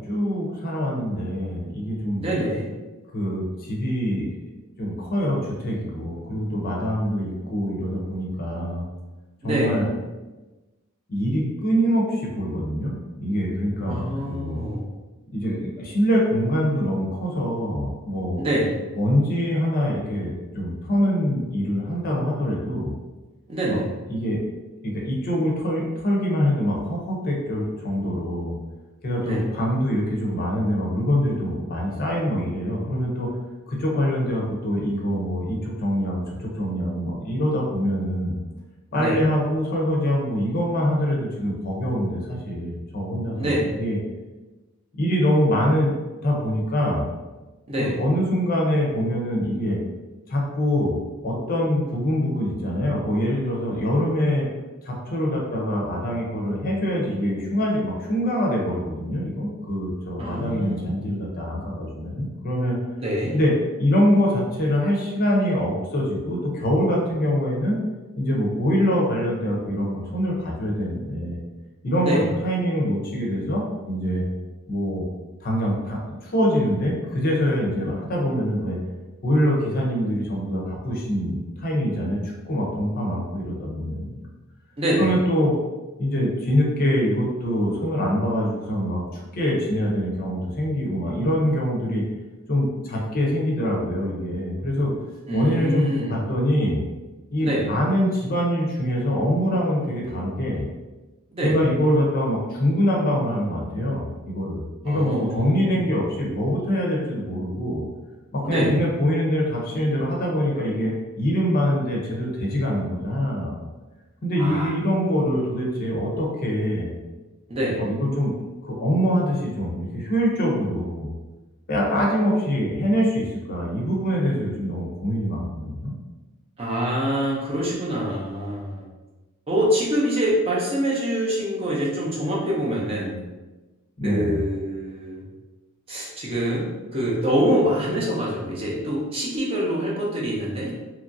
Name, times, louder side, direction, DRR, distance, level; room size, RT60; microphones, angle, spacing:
voice 1, 0.1-2.2 3.1-4.2 4.8-8.9 9.4-9.9 11.1-14.6 15.3-18.4 19.0-22.9 24.1-24.4 24.8-28.6 29.0-33.3 33.7-38.4 38.9-44.0 45.0-45.9 46.2-47.1 47.8-49.8 50.3-50.9 51.2-54.5 54.8-62.8 63.3-63.5 63.8-67.8 68.2-71.4 71.8-74.3 74.7-75.0 75.4-78.8 79.2-84.1 85.0-85.5 86.0-92.0 92.5-95.0 95.3-96.8 97.3-100.7 101.4-107.8 108.3-113.5 114.2-116.9 117.8-118.3 118.6-121.1 121.7-125.9 134.0-134.4, equal, 40° left, -2 dB, 0.5 m, -24 dB
voice 2, 2.2-2.7 9.4-9.8 13.9-14.8 18.4-18.7 23.5-23.9 29.2-29.4 38.9-39.2 43.4-43.7 47.7-48.0 60.2-60.9 63.0-63.4 72.1-72.2 84.8-85.2 95.3-96.2 97.4-97.7 101.3-101.6 104.8-105.7 108.4-108.8 114.4-114.7 117.5-117.8 126.6-128.9 129.5-133.2 134.0-135.2 135.9-140.7, equal, 25° right, -4 dB, 0.5 m, -25 dB
2.9 x 2.5 x 2.5 m, 1.2 s
head